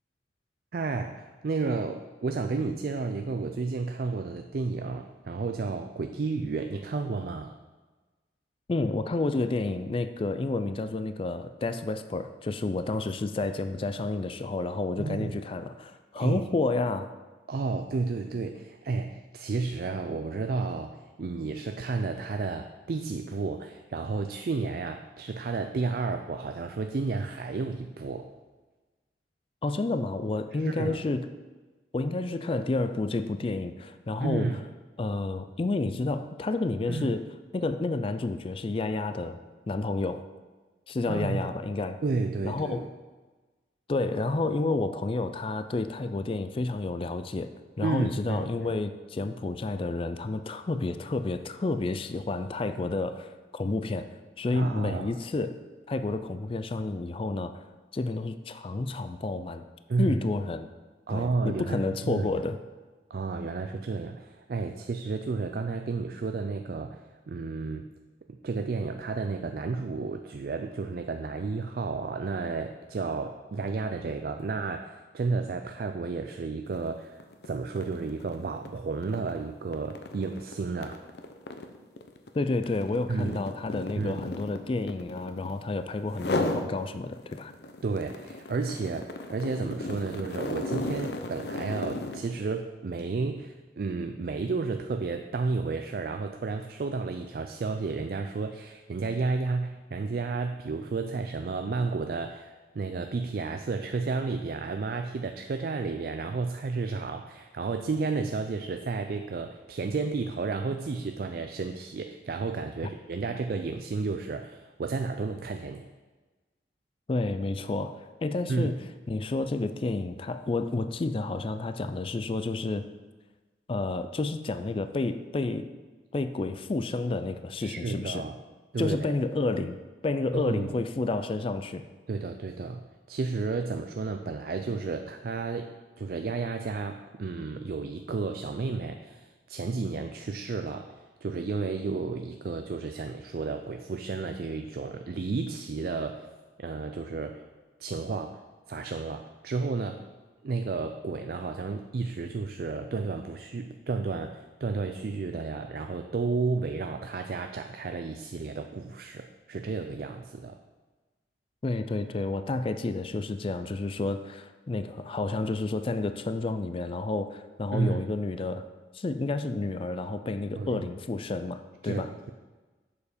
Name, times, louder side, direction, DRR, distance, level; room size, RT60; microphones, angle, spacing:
voice 1, 0.7-7.6 15.0-15.4 16.2-16.4 17.5-28.3 30.5-31.0 34.2-34.6 36.9-37.1 41.1-41.4 42.0-42.9 47.8-48.5 54.5-55.1 59.9-60.2 61.1-61.8 62.0-62.3 63.1-67.9 68.3-81.0 83.1-83.4 84.0-84.2 87.8-115.9 118.5-118.8 127.6-128.4 128.7-129.1 130.3-130.7 132.1-146.3 146.6-147.5 147.8-148.4 148.7-150.0 150.4-160.6 167.7-168.0 170.6-170.8 171.8-172.3, right 4 dB, 55° right, 6 dB, 0.4 m, -32 dB
voice 2, 8.7-17.1 29.6-31.3 31.9-34.6 35.0-37.3 37.5-39.4 39.7-40.3 40.9-42.0 42.4-42.9 43.9-54.1 54.4-55.6 55.9-57.6 57.9-59.6 60.0-60.7 61.1-62.6 82.3-87.5 117.1-118.8 119.1-122.8 123.7-125.7 126.1-128.2 128.8-129.8 130.0-131.8 161.6-168.6 168.9-172.3, left 2 dB, 30° left, 10 dB, 0.3 m, -30 dB
sound 1, 76.7-76.9 77.2-85.7 86.1-86.7 87.1-92.3, left 2 dB, 65° left, 0.7 m, -35 dB
7.0 x 6.9 x 5.0 m, 1.3 s
head